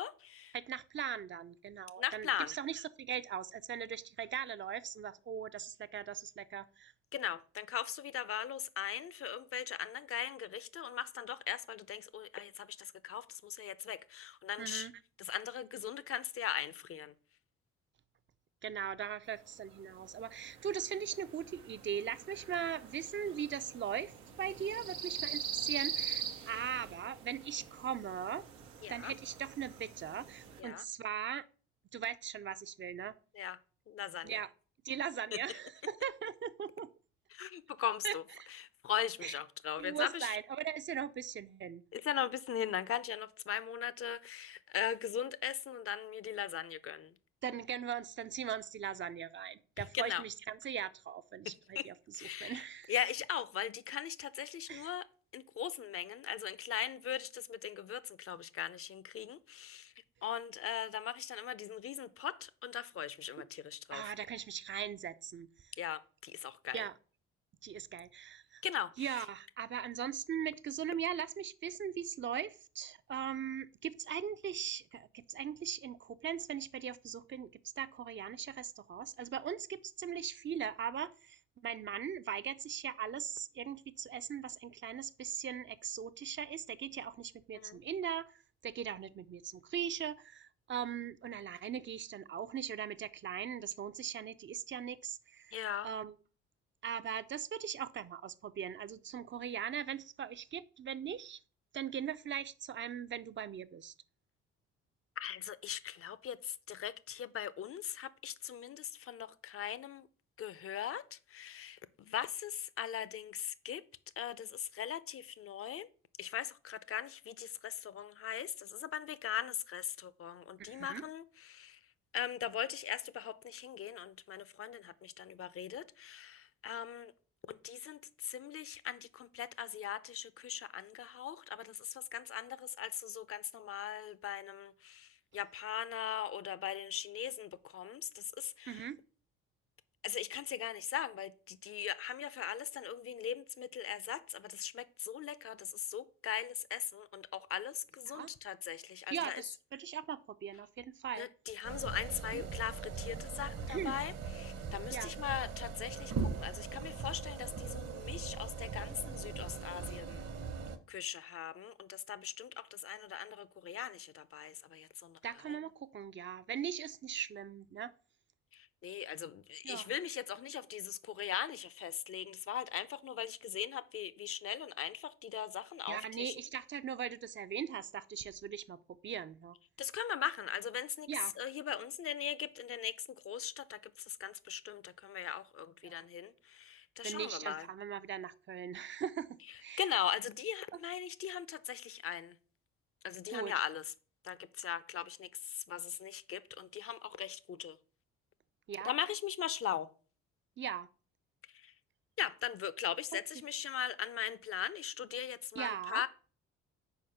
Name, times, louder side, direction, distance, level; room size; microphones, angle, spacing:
voice 1, 0.0-0.5 2.0-2.5 7.1-14.9 15.2-17.1 28.8-29.1 30.6-30.8 33.4-33.6 33.9-34.4 37.3-38.2 38.6-40.4 41.9-47.1 49.9-50.2 51.8-51.9 52.1-52.6 52.9-55.0 55.3-59.9 60.2-64.0 65.8-66.8 68.6-69.2 87.5-87.8 95.5-95.9 105.2-110.1 110.4-113.8 114.2-115.9 116.2-121.8 122.1-127.1 127.5-138.9 140.0-149.4 151.1-154.1 154.4-160.2 160.9-165.2 165.5-165.6 168.5-176.3 179.8-181.1 181.4-183.0 183.2-187.7 189.8-192.4 193.0-193.8 194.2-197.8 198.8-199.9 201.6-201.7 202.2-206.1, left 10 dB, 45° left, 0.6 m, -39 dB
voice 2, 0.5-6.9 14.6-14.9 18.6-24.1 24.4-28.4 28.9-31.4 31.9-33.1 34.2-34.5 34.8-36.9 38.0-38.5 39.2-39.3 39.8-41.8 47.4-52.9 54.7-54.9 63.9-65.5 66.7-66.9 67.6-68.6 69.0-77.5 77.8-88.3 88.6-95.6 95.8-96.1 96.8-101.4 101.7-103.9 120.6-121.0 138.7-139.0 148.1-148.3 149.1-151.3 152.3-152.4 153.7-154.0 154.9-155.1 165.2-167.9 169.6-169.9 175.9-179.6 181.1-181.3 185.8-186.1 187.0-189.9 193.3-193.5 198.7-198.9 200.6-200.9 205.5-206.0, right 9 dB, 40° right, 0.6 m, -40 dB
sound 1, 19.8-30.6, right 8 dB, 90° right, 0.9 m, -43 dB
sound 2, 151.6-160.8, right 5 dB, 55° right, 1.2 m, -40 dB
5.7 x 4.6 x 5.7 m
hypercardioid pair, 55°, 31 cm